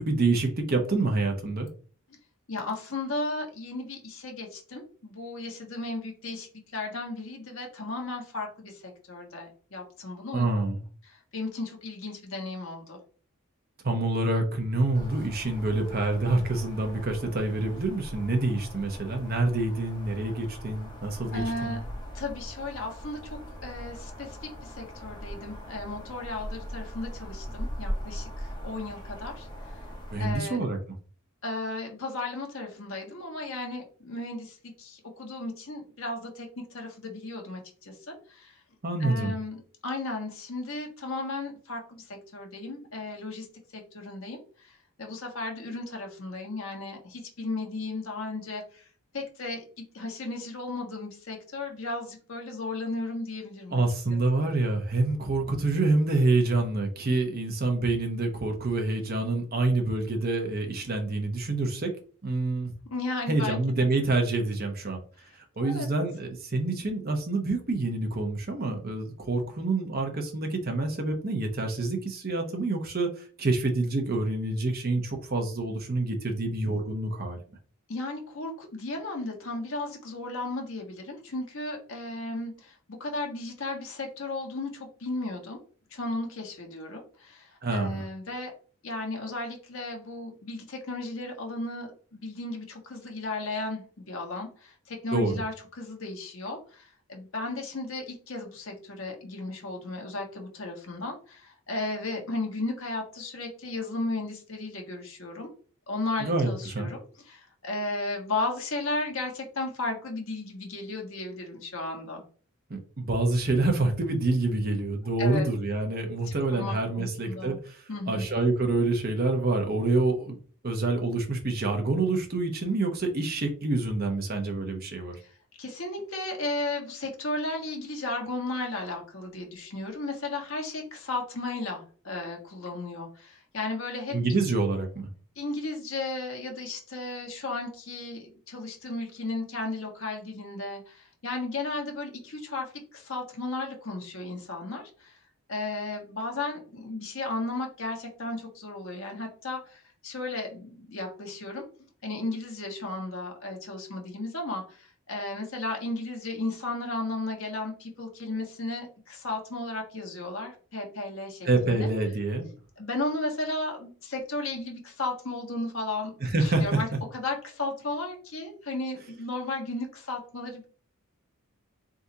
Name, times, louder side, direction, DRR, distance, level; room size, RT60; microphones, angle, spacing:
voice 1, 0.0-1.7 10.3-10.8 13.8-21.8 30.1-30.8 38.8-39.3 53.7-61.9 62.2-62.7 63.3-65.0 65.6-77.4 87.6-88.0 95.1-95.4 106.2-106.9 112.7-117.8 118.1-120.4 120.6-125.2 134.1-135.1 161.4-162.5 166.2-166.8, right 2 dB, 45° right, 4 dB, 0.8 m, -27 dB
voice 2, 2.5-10.4 11.1-13.0 21.3-21.8 22.1-29.7 30.2-30.6 31.4-38.6 39.0-43.5 43.7-48.8 49.1-53.8 62.9-63.9 65.6-65.9 77.9-85.6 85.9-88.5 88.8-105.5 105.9-107.0 107.3-112.2 114.7-114.8 115.2-115.5 116.3-117.6 117.9-118.2 125.2-125.3 125.6-134.1 135.4-145.1 145.5-151.6 152.0-161.9 162.8-166.9 167.1-170.7, left 2 dB, 65° left, 1 dB, 1.3 m, -35 dB
sound 1, 14.9-30.3, equal, 20° left, 1.2 m, -40 dB
4.2 x 3.7 x 2.7 m, 0.40 s
head